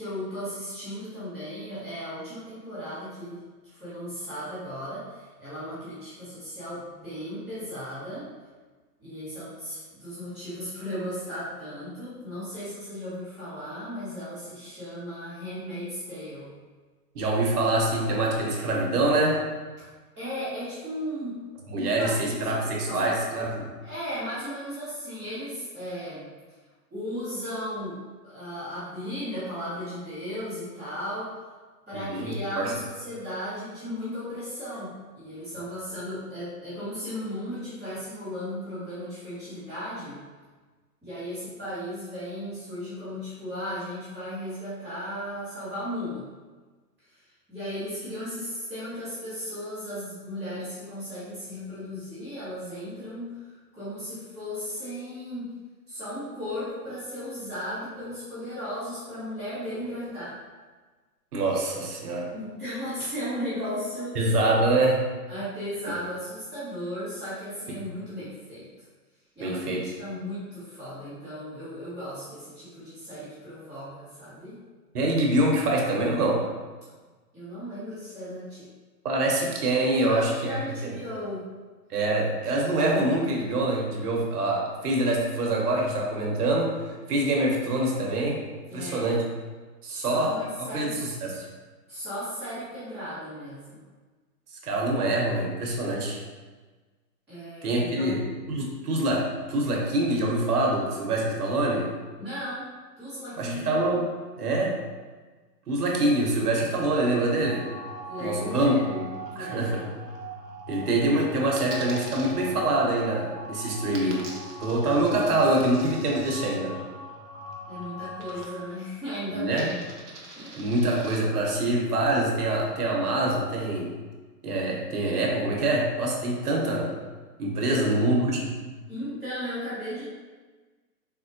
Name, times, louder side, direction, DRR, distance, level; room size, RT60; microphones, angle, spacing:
voice 1, 0.0-8.3 9.0-16.5 20.2-21.4 21.7-22.6 22.8-23.2 23.8-26.3 26.9-31.3 31.9-40.2 41.0-46.3 47.0-47.2 47.5-55.5 55.9-60.3 62.3-64.2 65.3-68.6 69.3-74.6 77.3-78.6 80.0-81.4 88.7-89.2 89.9-91.0 91.9-93.8 97.3-98.2 102.2-102.7 103.0-103.7 108.1-109.9 117.7-119.8 120.3-120.5 127.6-127.8 128.9-130.1, equal, 5° right, -22 dB, 0.6 m, -36 dB
voice 2, 17.1-19.4 21.7-23.7 31.9-32.7 61.3-62.3 64.1-65.0 69.4-69.8 74.9-76.4 79.0-80.6 80.8-80.9 81.9-86.7 87.1-88.4 88.7-89.2 89.8-90.3 90.6-91.4 94.5-96.2 97.6-101.9 103.4-104.0 104.4-104.7 105.7-107.6 108.2-108.8 109.4-109.8 110.7-114.2 114.6-116.7 119.3-119.7 120.5-123.9 124.4-126.9 127.4-128.5, right 2 dB, 65° right, -1 dB, 1.0 m, -25 dB
sound 1, 107.4-118.4, equal, 70° left, 1.2 m, -41 dB
Coin (dropping), 111.6-112.3 114.0-116.3 118.2-118.8 119.1-121.2, right 3 dB, 45° right, 0.7 m, -44 dB
4.3 x 2.1 x 2.8 m, 1.3 s
hypercardioid pair, 150°, 49 cm